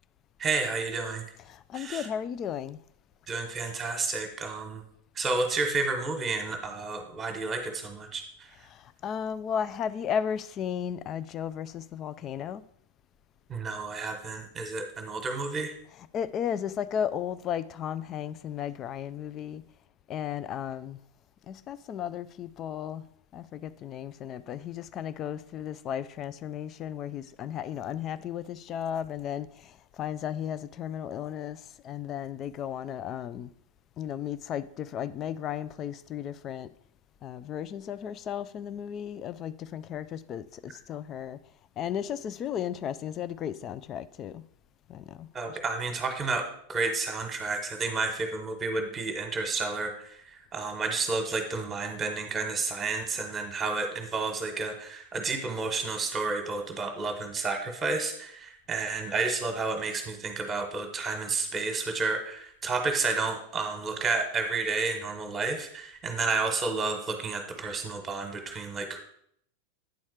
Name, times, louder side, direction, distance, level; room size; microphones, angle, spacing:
voice 1, 0.4-1.2 1.7-2.1 3.3-4.8 5.1-8.5 13.5-15.7 45.3-46.4 46.7-69.0, right 3 dB, 20° right, 1.4 m, -31 dB
voice 2, 1.7-2.8 9.0-12.6 16.1-19.6 20.1-21.0 21.5-23.0 23.3-29.5 30.0-31.6 31.8-33.5 34.0-36.7 37.2-40.6 40.9-41.4 41.8-44.4 44.9-45.3, left 9 dB, 30° left, 0.4 m, -34 dB
9.4 x 4.2 x 4.8 m
figure-of-eight pair, 90°, 0 cm